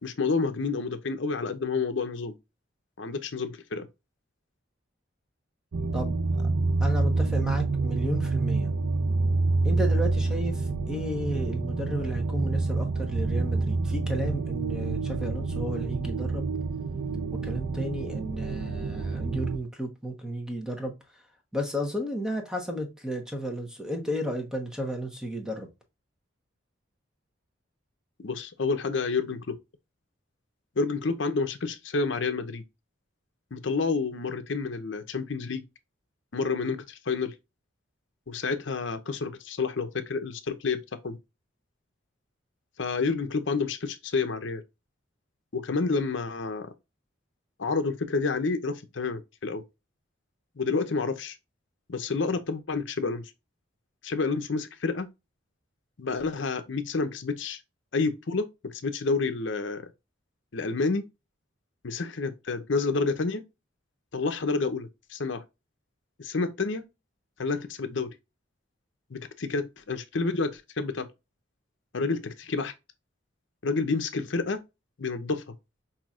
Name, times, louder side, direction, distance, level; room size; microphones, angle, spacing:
voice 1, 0.0-2.3 3.0-3.9 28.2-29.6 30.8-32.6 33.5-35.6 36.3-37.3 38.3-41.2 42.8-44.6 45.5-46.7 47.6-49.6 50.6-51.4 51.9-53.3 54.0-55.1 56.0-57.6 57.9-59.9 60.5-61.0 61.8-63.4 64.1-65.4 66.2-66.8 67.4-68.1 69.1-71.1 71.9-72.7 73.6-74.6 75.0-75.5, left 4 dB, 65° left, 0.7 m, -29 dB
sound 1, 5.7-19.6, right 3 dB, 85° right, 0.5 m, -27 dB
voice 2, 6.8-8.7 9.6-16.4 17.3-21.0 21.5-25.7, equal, 5° right, 1.0 m, -33 dB
5.7 x 2.7 x 2.3 m
head